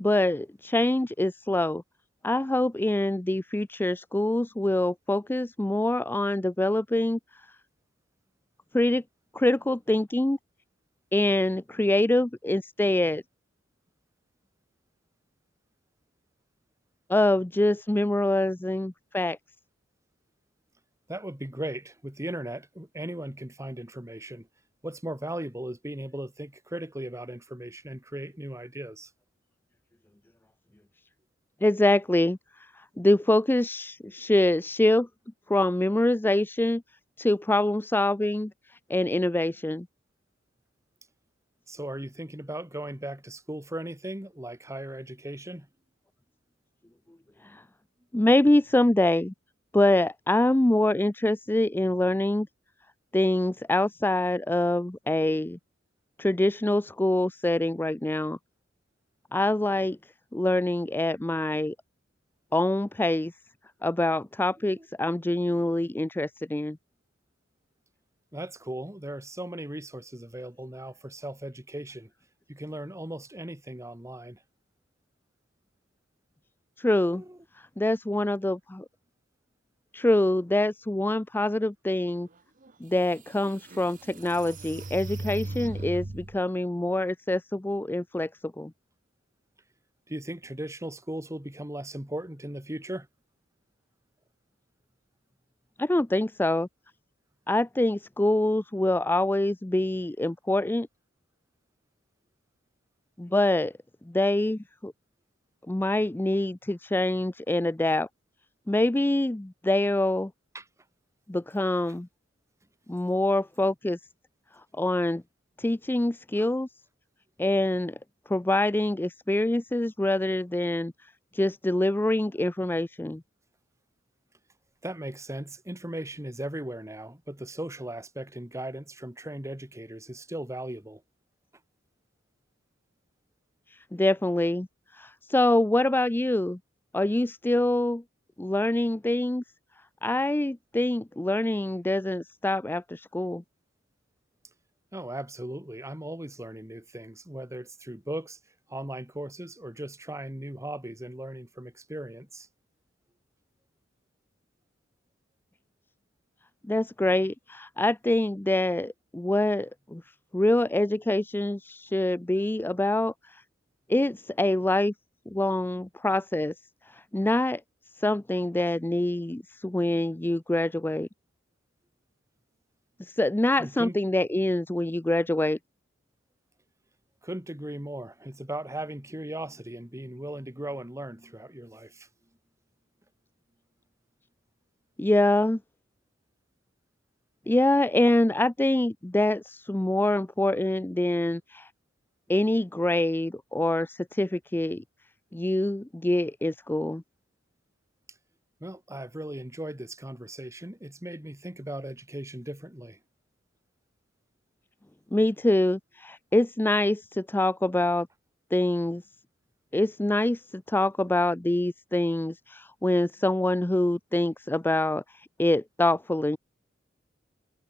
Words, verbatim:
but change is slow. I hope in the future schools will focus more on developing critic- critical thinking and creative instead of just memorizing facts. That would be great. With the internet, anyone can find information. What's more valuable is being able to think critically about information and create new ideas. Exactly. The focus sh- should shift from memorization to problem solving and innovation. So, are you thinking about going back to school for anything, like higher education? Maybe someday, but I'm more interested in learning things outside of a traditional school setting right now. I like learning at my own pace about topics I'm genuinely interested in. That's cool. There are so many resources available now for self education. You can learn almost anything online. True. That's one of the True, that's one positive thing that comes from technology. Education is becoming more accessible and flexible. Do you think traditional schools will become less important in the future? I don't think so. I think schools will always be important, but they might need to change and adapt. Maybe they'll become more focused on teaching skills and providing experiences rather than just delivering information. That makes sense. Information is everywhere now, but the social aspect and guidance from trained educators is still valuable. Definitely. So, what about you? Are you still learning things? I think learning doesn't stop after school. Oh, absolutely. I'm always learning new things, whether it's through books, online courses, or just trying new hobbies and learning from experience. That's great. I think that what real education should be about, it's a lifelong process, not something that needs when you graduate. So, not And couldn't, something that ends when you graduate. couldn't agree more. It's about having curiosity and being willing to grow and learn throughout your life. Yeah. Yeah, and I think that's more important than any grade or certificate you get in school. Well, I've really enjoyed this conversation. It's made me think about education differently. Me too. It's nice to talk about things. It's nice to talk about these things when someone who thinks about it thoughtfully.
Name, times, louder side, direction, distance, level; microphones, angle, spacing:
voice 1, 0.0-1.8 2.2-7.4 8.7-9.0 9.3-10.4 11.1-13.2 17.1-19.4 31.6-35.1 35.5-36.8 37.2-38.5 38.9-39.9 47.4-47.6 48.1-49.3 49.7-52.5 53.1-55.6 56.2-58.4 59.3-60.0 60.3-61.7 62.5-63.3 63.8-66.8 76.8-77.2 77.6-78.8 79.9-82.3 82.8-88.3 88.6-88.7 95.8-96.7 97.5-100.9 103.2-103.7 104.1-104.9 105.7-108.1 108.7-110.3 111.3-112.1 112.9-114.0 114.8-115.2 115.6-116.7 117.4-117.9 118.3-120.9 121.3-123.2 133.7-134.7 134.9-136.6 136.9-138.0 138.4-139.4 140.0-143.4 156.7-160.0 160.3-163.4 163.9-164.9 165.3-166.5 166.9-167.6 168.0-171.1 173.0-175.6 185.0-185.6 187.5-191.7 192.3-194.8 195.3-197.0 205.1-208.1 208.5-209.0 209.7-216.4, left 1 dB, 10° left, 0.5 m, -25 dB
voice 2, 21.1-24.5 24.8-29.1 41.7-45.7 64.6-64.9 68.3-72.1 72.5-74.4 77.0-77.4 90.1-93.1 110.5-110.7 116.3-116.5 124.8-131.0 144.9-148.4 148.7-152.5 173.6-174.0 177.2-182.1 198.6-203.0, right 1 dB, 15° right, 2.1 m, -38 dB
sound 1, 82.6-82.7 83.3-86.4, right 2 dB, 45° right, 1.0 m, -37 dB
head